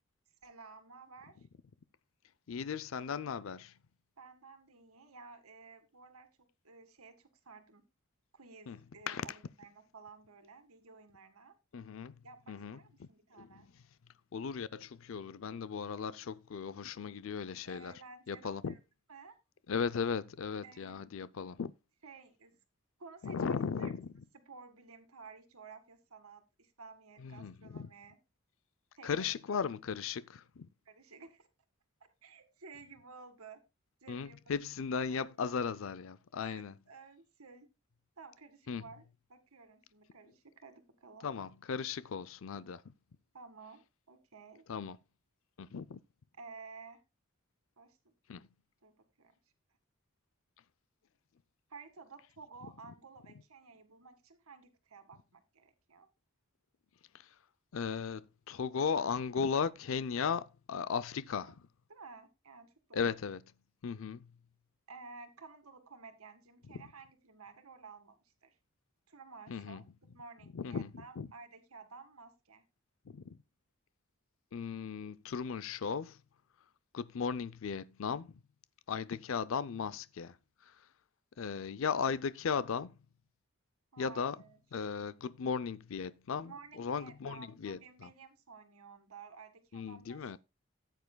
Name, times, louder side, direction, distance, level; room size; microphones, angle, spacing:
voice 1, 0.4-1.5 4.2-7.8 8.3-11.5 12.2-13.7 17.7-18.8 19.1-19.4 20.6-21.1 22.0-22.6 23.0-23.5 23.8-23.9 24.5-28.2 29.0-29.4 30.9-31.5 32.2-33.6 34.0-34.6 35.1-35.5 36.4-37.7 38.2-39.0 39.3-41.3 43.3-44.6 46.4-47.0 47.8-48.1 48.8-49.3 51.7-56.1 61.4-61.6 61.9-63.0 64.9-68.5 69.1-72.6 83.9-84.6 86.3-90.4, right 4 dB, 90° right, 1.9 m, -54 dB
voice 2, 2.5-3.8 8.7-8.8 9.1-9.4 11.7-12.2 12.5-13.8 14.3-17.9 18.3-18.8 19.7-21.7 23.2-24.1 27.2-27.9 29.0-30.7 34.1-36.7 38.7-38.9 41.2-42.8 44.7-45.0 45.6-46.0 48.3-48.5 57.1-57.4 57.7-61.6 62.9-63.4 63.8-64.3 66.7-66.8 69.5-69.8 70.5-71.3 73.1-73.4 74.5-76.2 76.9-78.4 78.9-80.9 81.4-83.0 84.0-84.4 84.7-88.1 89.7-90.4, left 6 dB, 65° left, 0.4 m, -37 dB
14.0 x 9.2 x 2.2 m
head